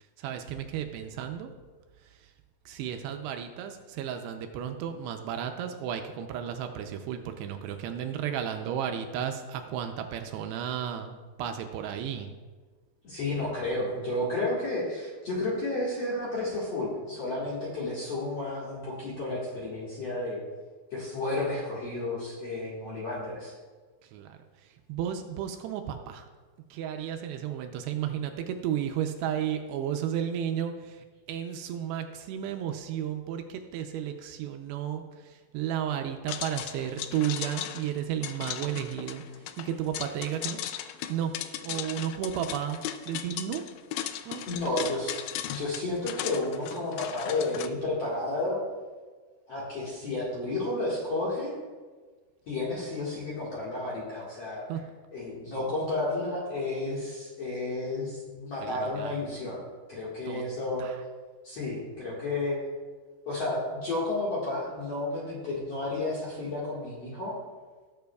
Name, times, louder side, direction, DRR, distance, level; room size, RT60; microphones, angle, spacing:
voice 1, 0.2-1.5 2.7-12.3 24.1-24.4 24.9-26.3 26.7-39.2 39.6-40.6 41.1-41.3 41.6-43.6 44.2-44.6 54.7-54.8 58.6-59.2 60.3-60.4 60.8-61.0, right 9 dB, 80° right, 5 dB, 2.6 m, -33 dB
voice 2, 13.0-20.4 20.9-23.5 44.5-45.2 45.5-48.6 49.5-51.6 52.5-54.6 55.1-59.6 59.9-60.9 61.4-62.6 63.3-67.4, left 2 dB, 50° left, -6 dB, 2.1 m, -32 dB
sound 1, 36.3-47.7, left 11 dB, 80° left, 2.5 m, -37 dB
19.0 x 7.4 x 2.3 m, 1.4 s
omnidirectional pair, 5.0 m